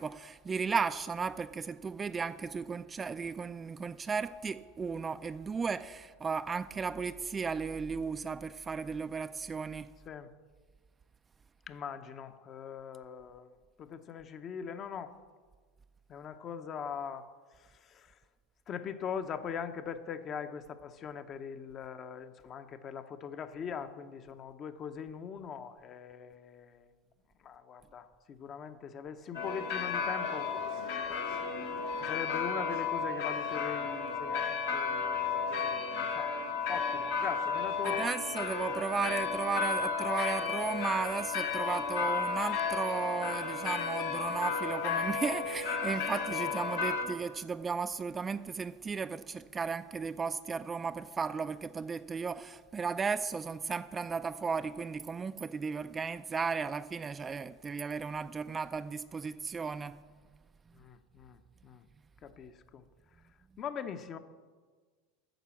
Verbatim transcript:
li rilasciano, eh, perché se tu vedi anche sui concerti, con- concerti uno e due, eh, anche la polizia li, li usa per fare delle operazioni. Sì, immagino. Eh, protezione civile, no, no, è una cosa strepitosa, poi anche per te che hai questa passione per il, eh, insomma, anche per la fotografia, quindi sono due cose in uno. E... ma guarda, sicuramente se avessi un pochettino di tempo sarebbe una delle cose che valuterei seriamente di fare. Ottimo, grazie, mi hai dato... Adesso devo provare trovare, a trovare a Roma, adesso ho trovato un altro, diciamo, dronofilo come me e infatti ci siamo detti che ci dobbiamo assolutamente sentire per cercare anche dei posti a Roma per farlo, perché ti ho detto io per adesso sono sempre andata fuori, quindi comunque ti devi organizzare, alla fine cioè, devi avere una giornata a disposizione. Mm, mm, mm, capisco. Va benissimo.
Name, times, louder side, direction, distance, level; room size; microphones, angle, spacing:
voice 1, 0.0-9.9 37.8-60.0, right 5 dB, 20° right, 0.3 m, -35 dB
voice 2, 11.7-13.5 13.8-15.1 16.1-17.2 17.6-18.1 18.7-26.8 27.4-31.0 32.0-36.4 36.7-38.1 60.8-61.9 62.2-62.8 63.6-64.2, left 7 dB, 40° left, 0.8 m, -41 dB
sound 1, 29.3-47.1, left 5 dB, 75° left, 1.6 m, -33 dB
9.2 x 6.8 x 7.2 m
hypercardioid pair, 105°, 0 cm